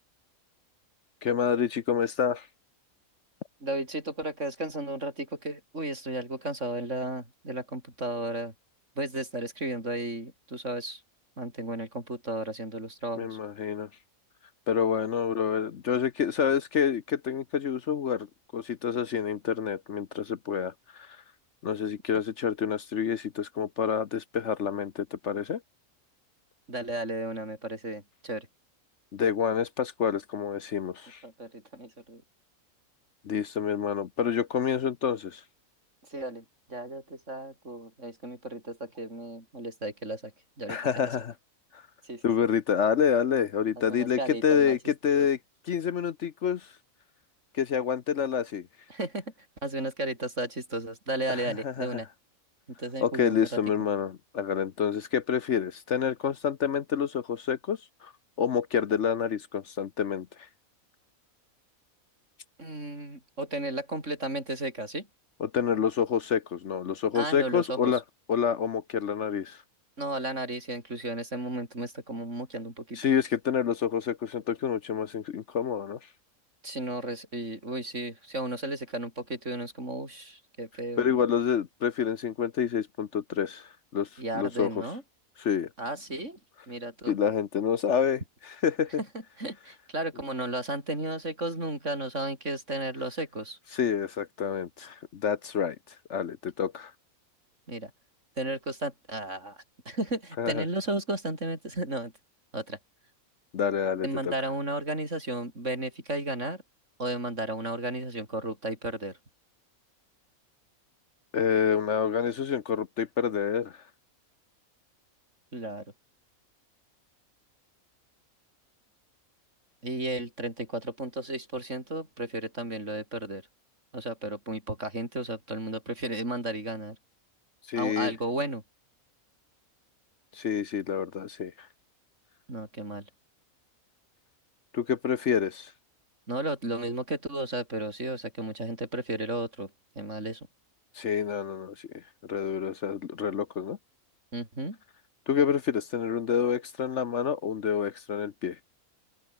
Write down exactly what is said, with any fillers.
¿Qué más, Richie? ¿Cómo está? Davidcito por acá descansando un ratico que, uy, estoy algo cansado de la, de la computadora, pues de estar escribiendo ahí, tú sabes, mantengo en el computador haciendo los Me trabajos. imagino. Pero bueno, brother, yo sé que, ¿sabes qué, qué técnica yo uso? Jugar cositas así en internet mientras se pueda. No sé si quieras echarte unas triviecitas como para despejar la mente, ¿te parece? Dale, dale de una, me parece chévere. De guanes pascuales, como decimos. Esta perrita me hizo ruido. Listo, mi hermano. Pero yo comienzo entonces. Sí, dale, ya, ya te saco. Es que mi perrita está que me molesta de que la saque. Ya ahorita te la saco. Sí, sí, Tu sí. perrita, dale, dale. Ahorita Algunas dile que te caritas más dé, que te chistosas. dé quince minuticos, que se aguante la lazi. Hace unas caritas todas chistosas. Dale, dale, dale, de una. Entonces ahí Ok, juguemos un listo, mi ratico. hermano. Hágale entonces, ¿qué prefieres? ¿Tener constantemente los ojos secos o moquear de la nariz constantemente? Mm, o tenerla completamente seca, ¿sí? O tener los ojos secos, no, los ojos Ah, no, los secos o la, ojos. o la, o moquear la nariz. No, la nariz, ya inclusive en este momento me está como moqueando un poquito. Sí, es que tener los ojos secos siento que es mucho más in- incómodo, ¿no? Si no, res- y, uy, sí, si a uno se le secan un poquito y uno es como, uff, qué Pero feo. igual los de- prefieren cincuenta y seis punto tres los, Y los arden, ojos. ¿no? Sí, Ah, sí, mira y tú. la gente no sabe. Claro, como no los han tenido secos nunca, no saben qué es tenerlos secos. Sí, exactamente. That's right. Dale, te toca. Mira, tener constant... Ah, tener los ojos constantemente... No, otra. Dale, dale, te Demandar a toca. una organización benéfica y ganar, o demandar a una organización corrupta y perder. Eh, una organización corrupta y perder. Claro. Y el treinta y cuatro punto seis por ciento prefiere también lo de perder. O sea, pero muy poca gente, o sea, todo el mundo prefiere demandar y ganar. Au- Sí, algo bueno. sí, sí, la verdad, sí. No, qué mal. ¿Tú qué prefieres? No, lo, lo mismo que tú, o sea, pero sí, o sea, que mucha gente prefiere lo otro. Qué mal eso. Sí, no, no, no, sí. Re duro, o sea, re locos, ¿no? Ujú. ¿Tú qué prefieres? ¿Tener un dedo extra en la mano o un dedo extra en el pie?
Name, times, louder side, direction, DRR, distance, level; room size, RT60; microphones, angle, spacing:
voice 1, 1.2-2.5 13.2-13.9 14.7-18.3 18.5-21.2 21.6-25.6 29.1-31.2 33.2-35.4 40.7-41.3 41.7-41.8 42.2-45.4 45.7-46.7 47.5-48.7 51.3-52.0 53.0-58.1 58.4-60.3 65.4-68.0 68.3-69.6 72.9-76.0 81.0-84.8 85.4-85.7 87.1-88.9 93.7-96.9 100.4-100.6 103.5-104.3 111.3-113.7 127.7-128.1 130.3-131.7 134.7-135.7 140.9-142.0 142.3-143.8 145.3-148.6, left 7 dB, 60° left, 1.1 m, -28 dB
voice 2, 3.6-8.5 9.0-11.0 11.4-13.4 26.7-28.5 31.2-32.2 36.1-36.4 36.7-40.3 40.6-41.1 42.0-42.2 43.9-44.8 45.2-45.3 48.9-49.3 49.6-52.1 52.7-53.6 62.6-65.1 67.1-68.0 70.0-73.0 76.6-81.3 84.2-85.0 85.8-86.4 86.7-87.2 89.0-89.1 89.4-93.6 97.7-97.9 98.4-102.1 102.5-102.8 104.0-106.6 107.0-109.2 115.5-115.9 119.8-123.4 123.9-127.0 127.8-128.6 132.5-133.1 136.3-139.7 140.0-140.5 144.3-144.8, right 1 dB, 55° right, 7.5 m, -34 dB
open air
omnidirectional pair, 1.5 m